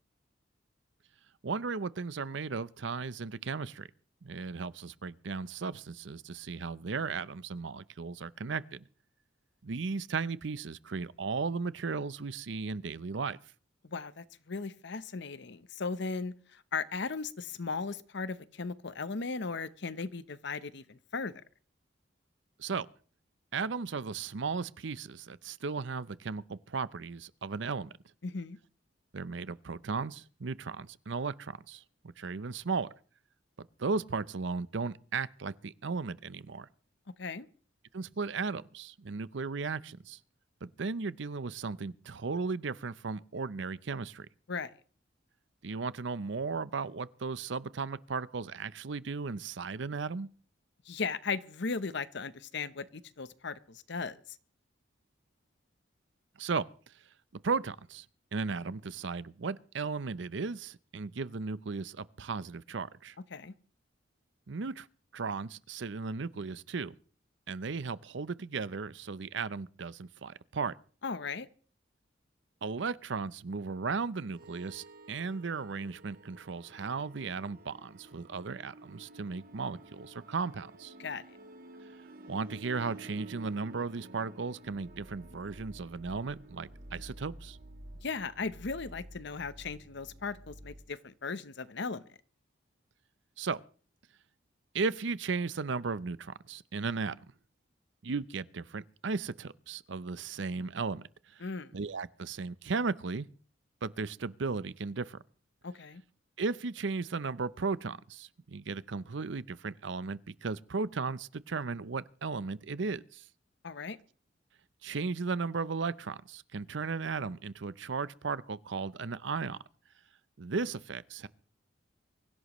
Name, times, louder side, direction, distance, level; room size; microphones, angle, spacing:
voice 1, 1.4-3.9 4.2-8.8 9.6-13.4 22.6-22.9 23.5-27.9 29.1-31.8 32.2-32.9 33.8-36.7 37.9-40.2 40.6-44.3 45.6-50.3 56.4-56.7 57.4-58.1 58.3-63.1 64.5-64.9 65.1-66.9 67.5-70.7 72.6-80.9 82.3-87.6 93.4-93.6 94.7-97.2 98.0-101.4 101.7-103.3 103.8-105.2 106.4-113.3 114.8-119.6 120.4-121.3, right 4 dB, 65° right, 0.6 m, -36 dB
voice 2, 13.8-21.3 28.2-28.6 37.2-37.5 44.5-44.7 50.8-54.2 63.3-63.5 71.0-71.5 81.0-81.2 88.0-92.0 101.4-101.7 105.6-106.0 113.6-114.0, left 4 dB, 65° left, 0.9 m, -37 dB
sound 1, 74.3-90.9, right 1 dB, 50° right, 1.5 m, -51 dB
24.0 x 16.0 x 3.1 m
head